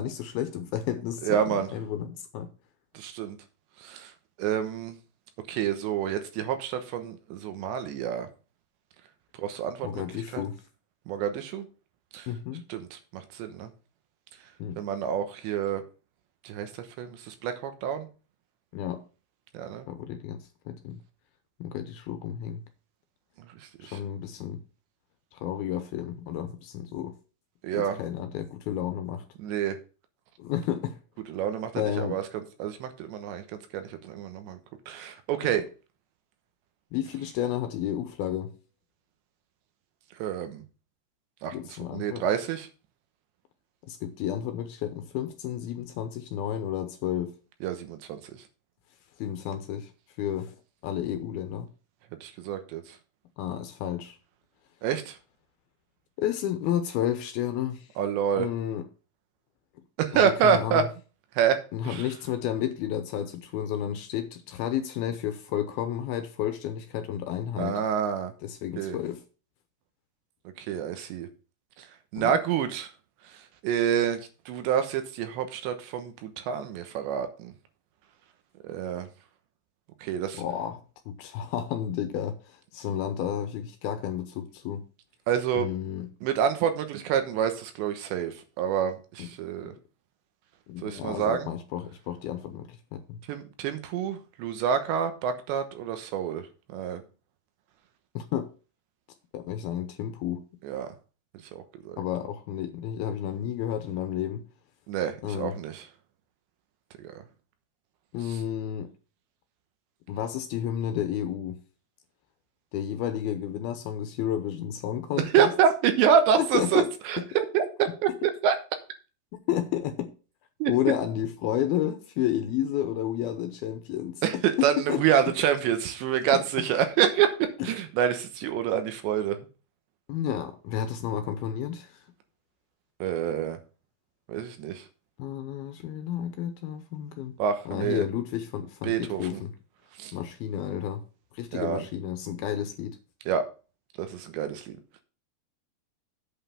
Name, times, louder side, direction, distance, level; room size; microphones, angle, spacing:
voice 1, 0.0-2.5 9.8-10.6 12.3-12.6 14.6-14.8 18.7-19.0 19.9-21.0 21.6-22.6 23.8-24.6 25.3-27.1 27.7-29.3 30.4-31.0 31.8-32.2 36.9-38.5 41.5-42.2 43.9-47.3 49.2-49.9 50.2-50.5 50.8-51.7 53.4-54.2 56.2-57.9 58.4-58.9 60.1-60.9 61.7-67.8 68.4-69.2 72.2-72.4 80.4-80.8 81.1-84.8 85.6-86.1 89.2-89.3 90.7-93.2 98.1-98.5 99.3-100.4 102.0-104.4 105.2-105.6 108.1-108.9 110.1-111.6 112.7-115.5 116.4-116.9 119.5-120.1 120.7-124.2 124.6-125.0 126.3-126.4 130.1-132.0 135.2-137.4 137.7-139.5 140.1-141.0 141.3-143.0, left 10 dB, 75° left, 2.4 m, -31 dB
voice 2, 1.2-1.7 3.0-3.4 3.8-4.1 4.4-5.0 5.5-8.3 9.4-10.4 11.1-11.7 12.1-12.3 12.7-13.7 14.8-15.8 16.4-18.1 19.5-19.9 23.4-24.0 27.6-28.0 29.4-29.8 31.3-32.2 32.6-34.6 34.9-35.7 40.2-40.6 41.4-41.6 41.9-42.7 47.6-48.4 52.2-53.0 54.8-55.2 58.0-58.5 60.0-60.8 61.4-62.1 67.6-68.3 68.8-69.0 70.6-71.3 71.8-71.9 72.1-72.9 73.3-77.5 78.6-79.1 80.0-80.4 85.3-85.7 86.2-89.8 90.8-91.5 93.3-97.0 100.6-100.9 101.5-102.0 104.9-105.9 107.0-107.2 108.3-108.4 115.2-118.1 118.4-118.6 120.6-120.7 124.2-129.5 133.0-133.6 134.3-134.9 137.4-138.0 138.8-139.4 140.0-140.1 141.5-141.9 143.3-143.5 144.0-145.0, right 8 dB, 85° right, 3.4 m, -27 dB
8.1 x 5.6 x 6.9 m
omnidirectional pair, 5.0 m